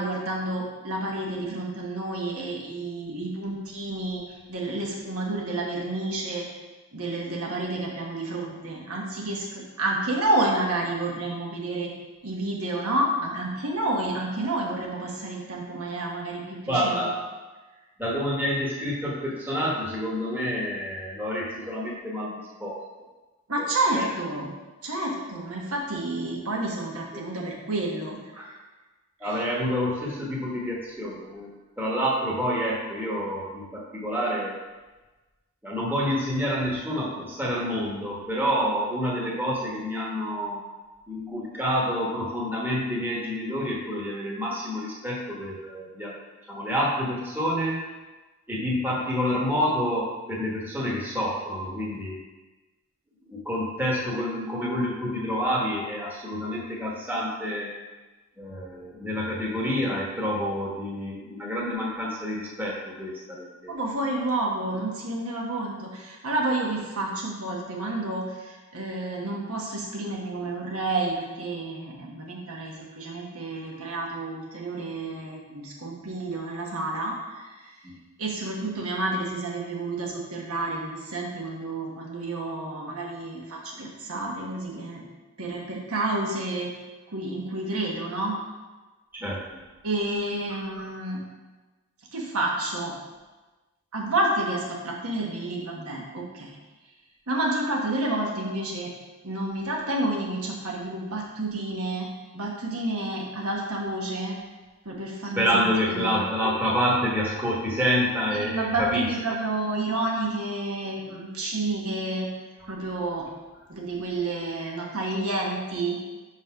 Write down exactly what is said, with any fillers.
guardando la parete di fronte a noi e i, i puntini, del, le sfumature della vernice del, della parete che abbiamo di fronte, anziché anche noi magari vorremmo vedere i video, no? Anche noi, anche noi vorremmo passare il tempo in maniera magari più piacevole. Guarda, da come mi hai descritto il personaggio, secondo me lo avrei sicuramente mal disposto. Ma certo, certo, ma infatti poi mi sono trattenuta per quello. Avrei avuto lo stesso tipo di reazione. Tra l'altro poi ecco, io in particolare non voglio insegnare a nessuno a pensare al mondo, però una delle cose che mi hanno inculcato profondamente i miei genitori è quello di avere il massimo rispetto per gli, diciamo, le altre persone ed in particolar modo per le persone che soffrono, quindi un contesto come quello in cui ti trovavi è assolutamente calzante eh, nella categoria e trovo di una grande mancanza di rispetto questa. Proprio fuori luogo, non si rendeva conto. Allora poi io che faccio a volte quando eh, non posso esprimermi come vorrei perché ovviamente avrei semplicemente creato ulteriore scompiglio nella sala e soprattutto mia madre si sarebbe voluta sotterrare come sempre quando, quando io magari faccio piazzate così per, per cause cui, in cui credo, no? Certo. E che faccio? A volte riesco a trattenermi lì, va bene, ok. La maggior parte delle volte invece non mi trattengo, quindi comincio a fare tipo battutine, battutine ad alta voce per, per fare sperando che l'altra parte ti ascolti, senta e capisci. Battute proprio ironiche, ciniche, proprio di quelle no, taglienti.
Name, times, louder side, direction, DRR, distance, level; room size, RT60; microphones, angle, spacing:
voice 1, 0.0-4.2 4.5-6.5 6.9-11.9 12.2-17.1 23.5-24.5 24.8-28.2 29.2-29.4 63.7-77.8 78.2-85.0 85.4-86.7 87.1-88.4 89.8-91.2 92.1-93.0 93.9-96.6 97.3-98.9 99.2-102.1 102.3-104.4 104.8-106.2 108.3-112.3 112.7-113.3 113.7-116.0, right 2 dB, 80° right, -2 dB, 1.3 m, -30 dB
voice 2, 16.7-17.2 18.0-22.3 22.6-22.8 23.6-23.7 23.9-24.1 28.3-28.5 29.2-34.5 35.6-40.6 41.1-46.2 46.5-47.8 48.5-52.2 53.2-57.7 58.4-63.8 77.8-78.0 89.1-89.6 105.3-109.1, equal, 10° right, -5 dB, 1.1 m, -28 dB
5.2 x 4.0 x 5.8 m, 1.2 s
head